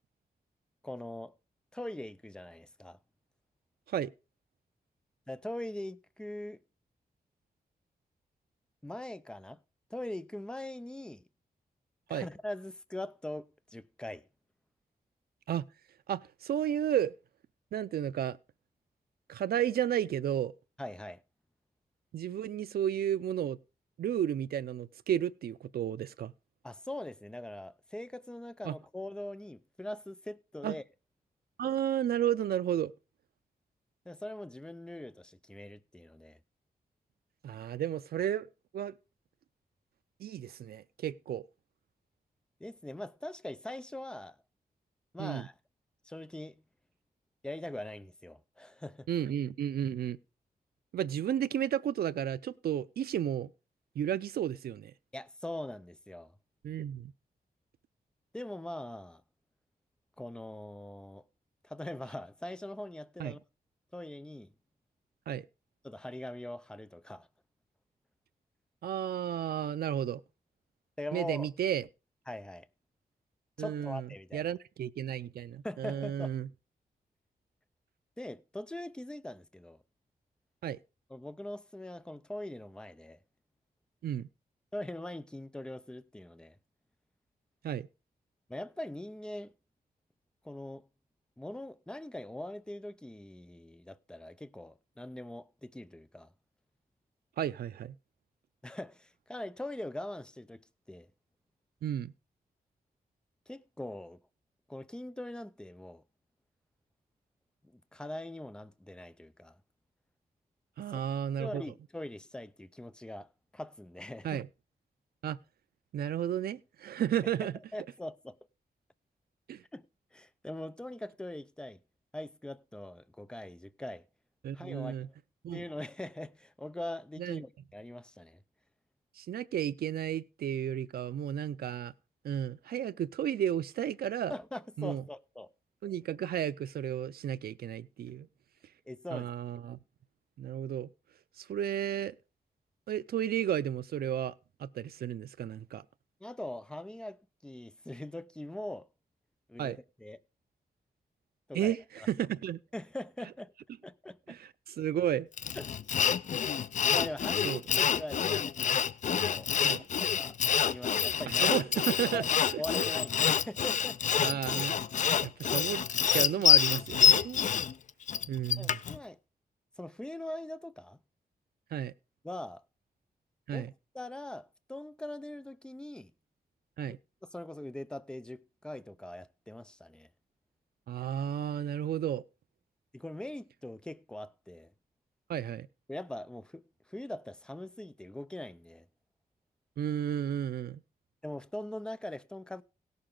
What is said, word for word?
このトイレ行くじゃないですか。はい。だトイレ行く前かなトイレ行く前に必はい。ずスクワットをじゅっかい。あ、あ、そういう、なんていうのか、課題じゃないけど、はいはい。自分にそういうものを、ルールみたいなのをつけるっていうことですか？あ、そうですね。だから生活の中のあ、行動にプラスセットあ、で、あー、なるほど、なるほど。でそれも自分ルールとして決めるっていうので、ああ、でもそれはいいですね、結構。ですね。まあ確かに最初は、うん。まあ正直やりたくはないんですよ。うんうんうんうんうん。やっぱ自分で決めたことだから、ちょっと意志も揺らぎそうですよね。いや、そうなんですよ。うん。でもまあ、この、例えば最初の方にやってはい。たの、トイレにはい。ちょっと張り紙を貼るとか、ああ、なるほど。だから目で見もて、う、はいはい。ちょっと待ってうん、みたいな。やらなきゃいけないみたいな。うそうーん。で、途中で気づいたんですけど、はい。僕のおすすめはこのトイレの前で、うん。トイレの前に筋トレをするっていうので、はい。まあ、やっぱり人間、この、もの、何かに追われている時だったら結構何でもできるというか、はいはいはい。かなりトイレを我慢してる時って、うん。結構、この筋トレなんてもう課題にもなってないというか、そっああ、なるほど。ちよりトイレしたいっていう気持ちが勝つんで はい。あ、なるほどね。そうそう。でも、とにかくトイレ行きたい。はい、スクワットごかい、じゅっかい。うはい、終わり。っん。もう、ていうので僕はできるよなんか、うになりましたね。しなきゃいけないっていうよりかは、もうなんか、うん、早くトイレをしたいから、そうもう、そうそう。とにかく早くそれをしなきゃいけないっていう。え、そうです。ああ、なるほど。それ、え、トイレ以外でもそれはあったりするんですか、なんか？あと、歯磨きするときも腕立はい。てとかやっえ てますね。すごい。まあでも歯磨きするときは自分でできるんですけど、なんかわかります。やっぱり何かに追われ、追われてないんで ああ、やっぱサボっちゃうのもありますよね。うん。でも今、その冬の間とかはい。は、起きはい。たら、布団から出るときに、はい。それこそ腕立てじゅっかいとかやってましたね。ああ、なるほど。で、これメリット結構あって、はいはい。やっぱもうふ冬だったら寒すぎて動けないんで、うんうんうんうん。でも布団の中で布団か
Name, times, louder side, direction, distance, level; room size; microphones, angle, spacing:
voice 1, 0.8-1.3 1.7-3.0 5.3-6.6 8.8-9.6 9.9-11.2 12.1-14.2 20.8-21.2 26.6-30.8 34.1-36.4 42.6-44.4 45.1-45.5 46.0-46.6 47.4-49.1 55.1-56.3 58.3-59.2 60.2-61.2 61.6-63.4 63.9-64.5 65.8-67.3 71.0-71.5 72.3-72.7 73.6-74.5 75.6-76.3 78.2-79.8 81.1-83.2 84.7-86.6 88.5-89.5 90.4-90.9 91.4-96.3 98.6-101.1 103.5-104.2 104.7-106.0 107.7-109.6 110.9-111.0 111.4-114.4 117.4-118.4 119.7-119.9 120.1-121.8 122.1-124.0 124.5-125.1 125.5-128.4 134.3-135.5 138.9-139.4 146.2-148.9 149.5-150.2 151.5-152.1 152.7-153.5 153.8-154.4 155.6-155.8 156.9-158.7 159.1-161.6 162.1-162.3 162.6-164.0 166.2-166.3 168.6-169.2 169.8-171.0 172.2-172.6 173.5-173.7 173.9-176.1 176.9-177.0 177.3-180.1 182.9-184.7 185.9-188.9 191.2-192.6, left 1 dB, 5° left, 0.6 m, -42 dB
voice 2, 16.1-17.1 17.7-18.4 19.3-20.5 22.1-23.6 24.0-26.3 28.7-28.8 30.6-30.8 31.6-32.9 37.4-38.5 38.7-38.9 40.2-41.4 45.2-45.4 49.1-50.2 50.9-53.5 54.0-54.9 56.6-57.1 63.2-63.3 65.3-65.5 68.8-70.2 71.1-71.8 73.6-74.1 74.3-76.5 80.6-80.8 84.0-84.3 87.6-87.9 97.4-98.0 101.8-102.1 110.8-111.6 114.2-114.5 115.2-115.4 115.9-117.6 119.5-119.6 124.4-125.1 125.4-125.6 127.2-127.4 129.2-131.9 132.2-134.3 134.8-135.0 135.8-138.3 139.1-139.8 140.4-140.9 141.4-142.1 142.9-144.3 144.6-145.8 149.6-149.8 151.5-152.6 154.3-155.3 157.4-157.6 159.6-159.8 161.4-162.2 162.5-162.6 164.2-164.8 165.2-165.8 166.1-167.4 168.3-168.8 171.7-171.9 173.5-173.7 176.8-177.0 180.9-182.2 185.3-185.7 189.8-190.8, right 10 dB, 85° right, 0.4 m, -33 dB
Sawing, 155.4-169.0, left 8 dB, 55° left, 0.4 m, -27 dB
17.5 x 6.8 x 3.8 m
wide cardioid pair, 125°, 16 cm